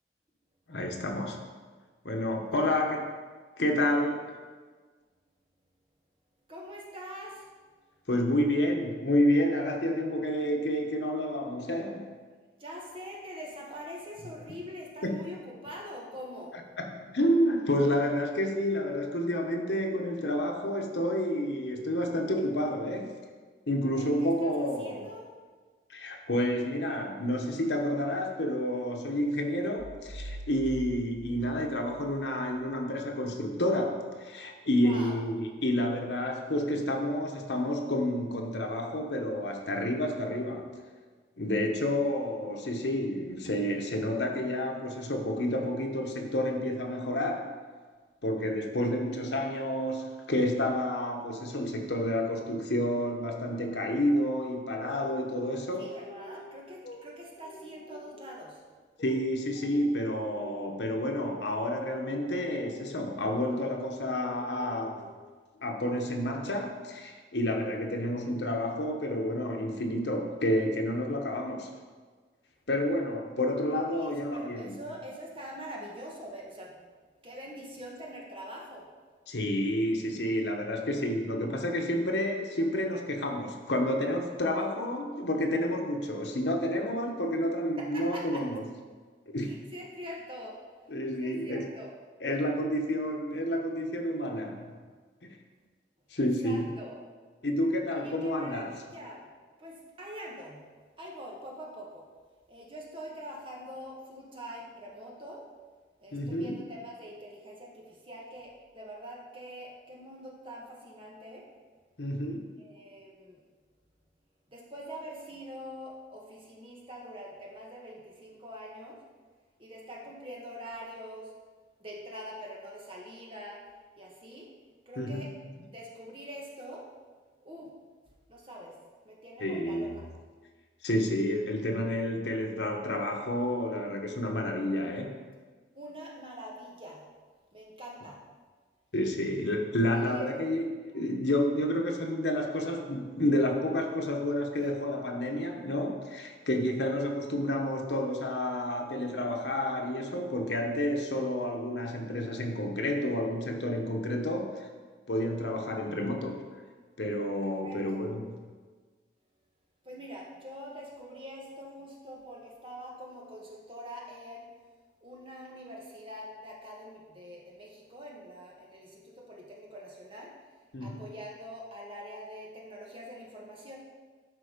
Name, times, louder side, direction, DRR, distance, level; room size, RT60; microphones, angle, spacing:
voice 1, 0.7-1.4 2.0-3.0 3.6-4.4 8.1-12.1 15.0-15.2 16.8-23.1 23.7-25.0 25.9-40.7 41.4-47.5 48.2-55.9 59.0-65.1 65.6-71.7 72.7-74.7 79.3-88.6 89.3-89.5 90.9-91.7 92.2-94.7 95.2-95.4 96.1-96.7 97.4-98.7 106.1-106.6 112.0-112.5 125.0-125.3 129.4-129.9 130.8-135.2 138.9-140.6 140.9-154.7 155.1-156.4 157.0-158.3 170.7-171.0, left 1 dB, 80° left, 3 dB, 1.1 m, -30 dB
voice 2, 6.5-7.5 12.6-16.5 24.0-25.3 34.8-35.2 55.8-58.6 73.9-76.9 77.2-78.9 87.8-88.5 89.4-90.6 91.2-92.0 96.4-97.0 97.9-98.6 98.9-99.3 99.6-100.6 101.0-102.1 102.5-105.4 106.0-111.5 112.6-113.4 114.5-119.0 119.6-121.3 121.8-123.6 124.0-124.5 124.8-125.3 125.7-126.9 127.4-127.7 128.3-128.8 129.0-130.1 135.7-137.0 137.5-138.2 139.9-140.5 157.5-158.1 159.8-164.5 165.0-170.3 170.8-173.8, equal, 30° right, -3 dB, 1.6 m, -44 dB
sound 1, 29.8-32.7, right 1 dB, 85° right, 1.0 m, -44 dB
sound 2, 53.6-54.4 54.8-55.1 55.4-57.1 57.4-58.4 59.0-59.2 59.5-60.8 61.2-61.4 61.7-63.1 63.5-63.7 64.0-65.3 65.5-65.7 66.1-66.6, equal, 45° left, 1.2 m, -49 dB
12.5 x 4.7 x 5.1 m, 1.5 s
head